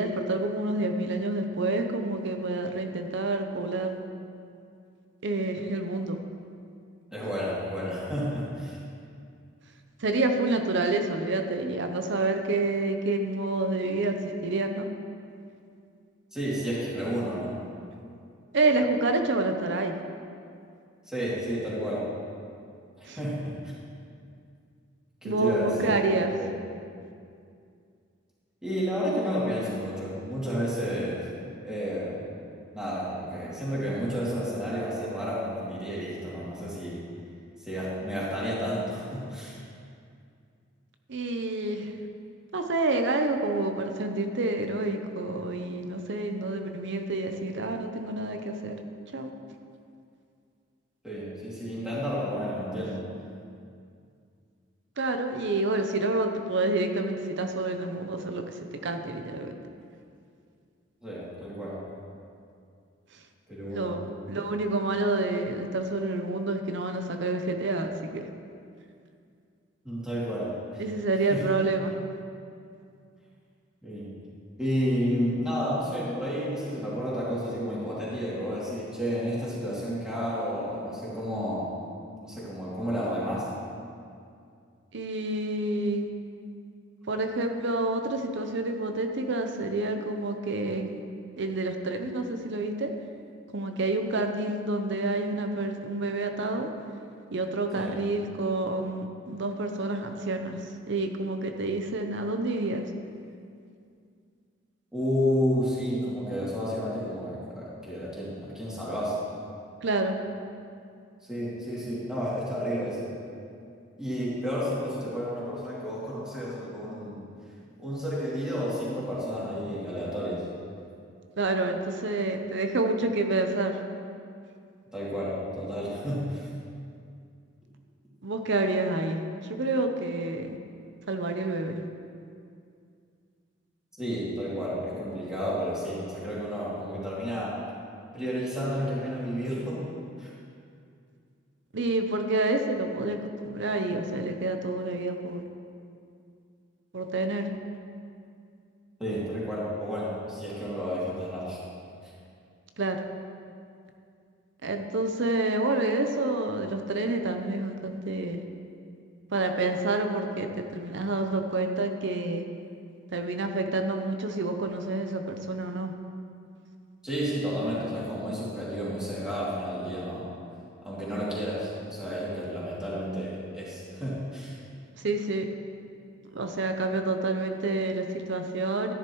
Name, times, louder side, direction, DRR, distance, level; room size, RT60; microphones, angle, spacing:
voice 1, 0.0-4.0 5.2-6.2 10.0-14.8 18.5-19.9 23.1-23.2 25.2-26.3 41.1-41.9 42.5-48.8 49.1-49.3 55.0-58.4 58.8-59.5 63.7-68.2 70.8-71.9 84.9-86.1 87.1-91.0 91.4-92.9 93.5-96.7 97.3-100.6 100.9-102.8 109.8-110.2 121.4-123.8 128.2-129.2 129.5-130.6 131.1-131.8 141.7-145.4 146.9-147.5 152.8-153.0 154.6-158.4 159.3-162.4 163.1-165.9 175.0-175.5 176.3-178.9, right 2 dB, 65° right, 5 dB, 0.7 m, -28 dB
voice 2, 7.1-8.8 16.3-17.6 21.1-22.1 23.0-23.7 25.2-25.9 26.4-26.5 28.6-31.2 31.6-32.2 32.7-37.0 37.6-39.6 51.0-53.1 61.0-61.8 63.5-63.9 69.8-70.8 71.3-71.5 73.8-74.1 74.6-81.7 82.2-83.5 97.7-98.0 104.9-109.2 111.3-113.1 114.0-117.3 117.8-120.4 124.9-126.5 134.0-137.6 138.1-139.9 140.2-140.3 149.0-151.6 167.0-170.2 170.8-174.6, equal, 5° right, -9 dB, 2.7 m, -31 dB
13.5 x 10.5 x 3.1 m, 2.3 s
head